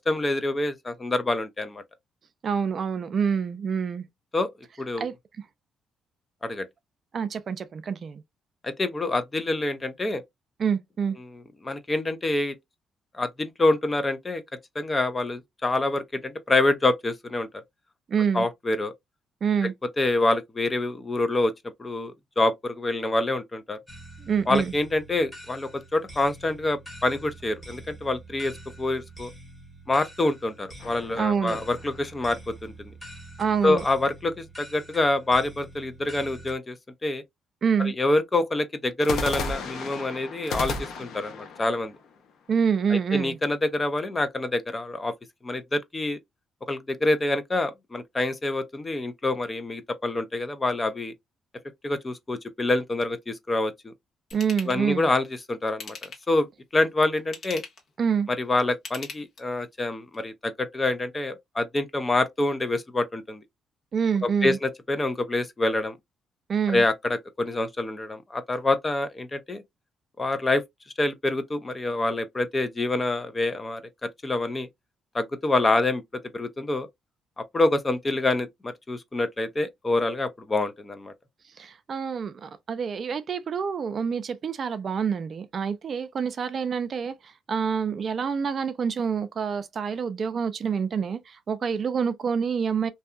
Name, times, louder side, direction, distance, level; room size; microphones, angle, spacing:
voice 1, 0.1-1.8 4.3-4.5 4.8-5.1 6.4-6.7 8.6-10.2 11.3-12.5 13.1-14.4 14.8-17.6 18.3-18.9 19.6-19.7 20.0-21.5 21.8-23.8 24.5-28.5 28.8-29.3 29.9-32.9 33.6-36.8 37.0-37.2 37.8-41.9 42.9-45.1 45.4-46.2 46.7-51.1 51.8-53.9 54.7-56.5 56.7-57.6 58.3-63.4 64.2-66.0 66.7-69.6 70.2-70.6 71.0-74.7 75.1-76.0 76.3-76.9 77.4-81.1, left 2 dB, 25° left, 0.5 m, -26 dB
voice 2, 2.4-4.0 5.0-5.1 7.1-8.2 10.6-11.2 18.1-18.5 19.4-19.7 24.2-24.7 31.2-31.6 33.4-33.8 37.6-37.9 42.5-43.4 54.3-55.1 58.0-58.3 63.9-64.6 66.5-66.8 81.6-92.9, right 6 dB, 50° right, 0.4 m, -27 dB
sound 1, 23.9-36.5, right 1 dB, 5° left, 1.0 m, -46 dB
sound 2, 30.8-32.2 39.0-43.0, left 3 dB, 75° left, 0.7 m, -35 dB
Ratchet pawl / Tools, 54.3-54.8 55.7-56.4 57.2-57.9 58.7-59.6 60.1-60.2, left 4 dB, 55° left, 1.1 m, -40 dB
2.6 x 2.3 x 2.3 m
cardioid pair, 90°, 0 cm